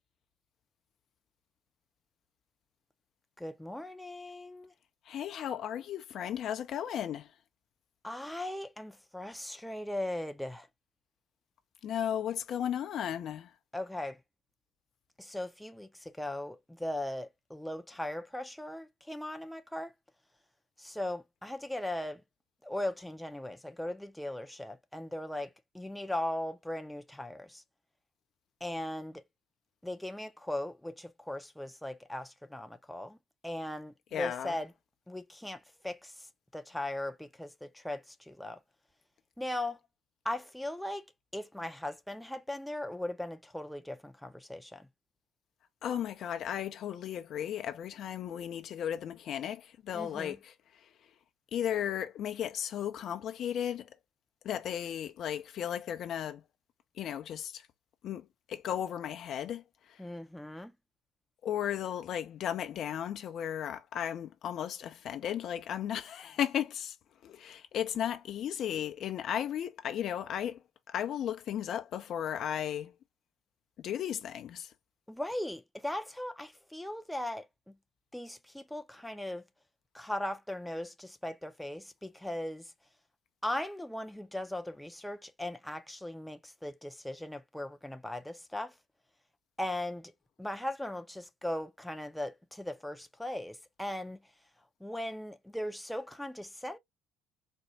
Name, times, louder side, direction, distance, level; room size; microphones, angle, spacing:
voice 1, 3.4-4.7 8.0-10.7 13.7-14.2 15.2-19.9 20.8-22.2 22.6-27.6 28.6-29.2 29.8-33.2 33.4-34.7 35.1-36.3 36.5-38.6 39.4-39.8 40.2-41.1 41.3-44.9 49.9-50.4 60.0-60.7 75.1-77.8 78.1-79.4 79.9-82.7 83.4-88.7 89.6-90.1 90.4-94.2 94.8-96.8, left 1 dB, 5° left, 0.5 m, -38 dB
voice 2, 5.1-7.3 11.8-13.5 34.1-34.6 45.8-50.5 51.5-53.9 54.4-56.4 57.0-57.6 58.0-59.6 61.4-67.0 67.2-70.6 70.9-72.9 73.8-74.7, left 10 dB, 55° left, 0.5 m, -35 dB
4.2 x 2.1 x 2.8 m
hypercardioid pair, 70°, 0 cm